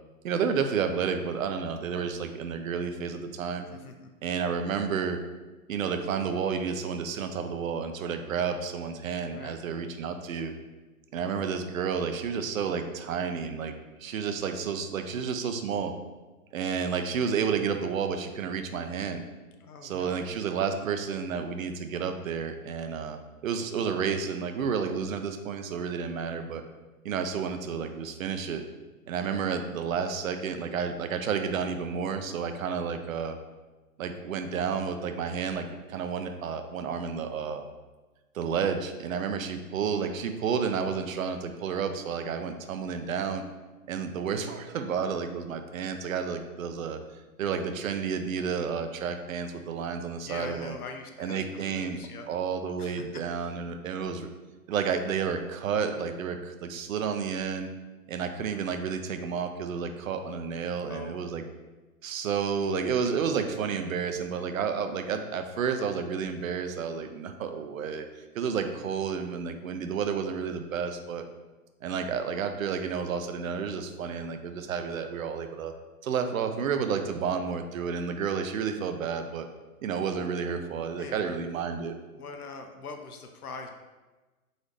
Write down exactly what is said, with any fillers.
You know, they were definitely athletic, but I don't know, they were just, like, in their girly phase at the time, and I remember, you know, to climb the wall, you needed someone to sit on top of the wall and sorta grab someone's hand as they're reaching out to you, and I remember this girl, like, she was just so, like, tiny and, like, she was just, like, so s like, she was just so small, and, like, she was able to get up the wall, but she couldn't reach my hand. Oh, So, like, she was the last person that we needed to get up there, and, uh, it was it was a race, and, like, we were, like, losing at this point, so it really didn't matter, but, you know, I still wanted to, like, just finish it, and I remember at the last second, like, I like, I tried to get down even more, so I kinda, like, uh, like, went down with, like, my hand, like, kinda one, uh, one arm in the, uh, the ledge, and I remember she pulled like, she pulled and I wasn't strong enough to pull her up, so, like, I went tumbling down, and the worst part about it, like, was my pants, like, I had, like, those, uh they were, like, the trendy Adidas, uh, track pants with the lines on the side Yeah, of no, them, I used to and they have those, came yep. all the way down, and and it was like, I they were cut, like, they were, like, slit on the end, and I couldn't even, like, really take them off 'cause it was, like, caught on a nail, and it Oh. was, like, so like, it was it was, like, funny embarrassing, but, like, I I like, at at first, I was, like, really embarrassed, I was like, "No way," 'cause it was, like, cold and then, like, windy, the weather wasn't really the best, but and, like, I like, after, like, you know, it was all said and done, it was just funny, and, like, I'm just happy that we were all able to to laugh it off, and we were able to, like, to bond more through it, and the girl, like, she really felt bad, but, you know, it wasn't really her fault, like, I Yeah. didn't really mind it. What, uh what was the prize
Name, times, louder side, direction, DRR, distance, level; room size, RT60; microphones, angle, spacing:
voice 1, 0.2-3.7 4.2-5.2 5.7-10.5 11.1-15.9 16.5-19.2 19.8-26.6 27.0-28.6 29.1-33.4 34.0-37.6 38.3-43.4 43.9-47.0 47.4-50.7 51.2-52.0 52.3-54.3 54.7-57.7 58.1-61.4 62.0-68.1 68.3-71.2 71.8-75.7 76.0-79.5 79.8-81.9, right 6 dB, 65° right, 7 dB, 0.6 m, -31 dB
voice 2, 3.7-4.1 9.3-9.6 19.6-20.3 50.2-52.3 52.8-53.6 60.8-61.4 81.0-81.3 82.2-83.7, left 4 dB, 85° left, 5 dB, 0.7 m, -43 dB
3.9 x 3.9 x 3.3 m, 1.2 s
hypercardioid pair, 130°, 44 cm